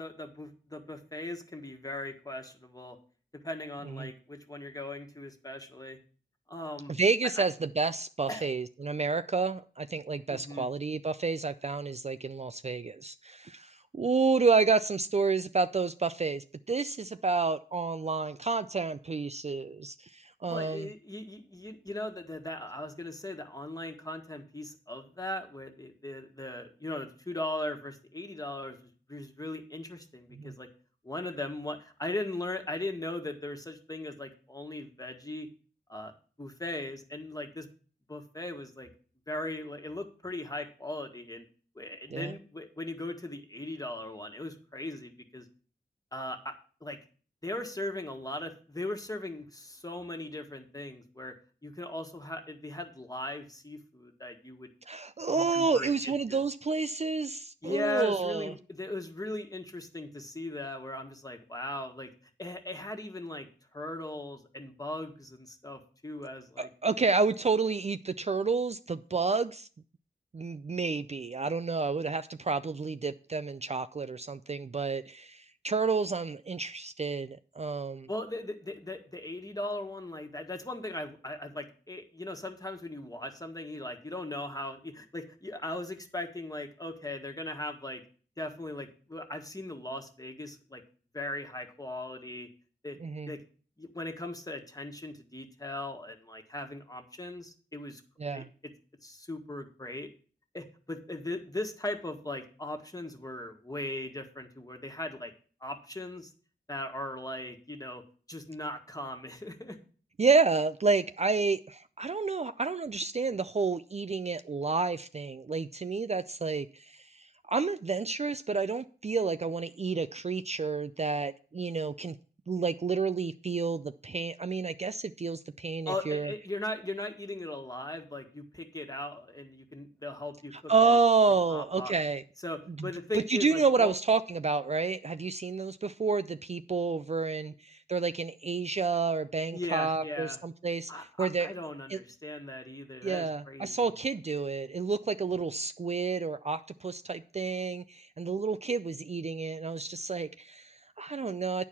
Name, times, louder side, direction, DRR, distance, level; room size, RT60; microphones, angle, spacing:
voice 1, 0.0-3.0 3.4-6.0 6.5-6.9 7.4-7.5 8.3-8.5 10.3-10.7 20.4-28.8 29.1-30.7 31.0-35.5 35.9-36.1 36.4-37.7 38.1-38.9 39.3-41.4 41.7-45.4 46.1-46.5 46.8-47.0 47.4-51.3 51.6-54.7 55.3-56.4 57.6-62.1 62.4-63.5 63.7-66.7 78.1-88.0 88.4-90.8 91.1-92.5 92.8-93.0 93.3-93.4 93.8-98.0 98.3-98.4 99.0-100.1 100.5-105.3 105.6-106.3 106.7-108.0 108.3-109.8 125.9-131.0 131.5-131.9 132.4-133.9 139.5-140.4 140.9-143.9, left 1 dB, 20° left, 4 dB, 1.5 m, -38 dB
voice 2, 6.9-20.9 30.4-30.5 42.1-42.3 54.9-58.5 66.6-69.7 70.3-78.1 93.0-93.3 98.2-98.5 110.2-122.2 122.5-126.3 130.5-132.2 132.8-132.9 133.1-140.9 141.2-141.5 141.9-142.0 143.0-151.6, right 4 dB, 40° right, 11 dB, 0.4 m, -30 dB
10.0 x 4.6 x 7.0 m, 0.40 s
wide cardioid pair, 70°, 18 cm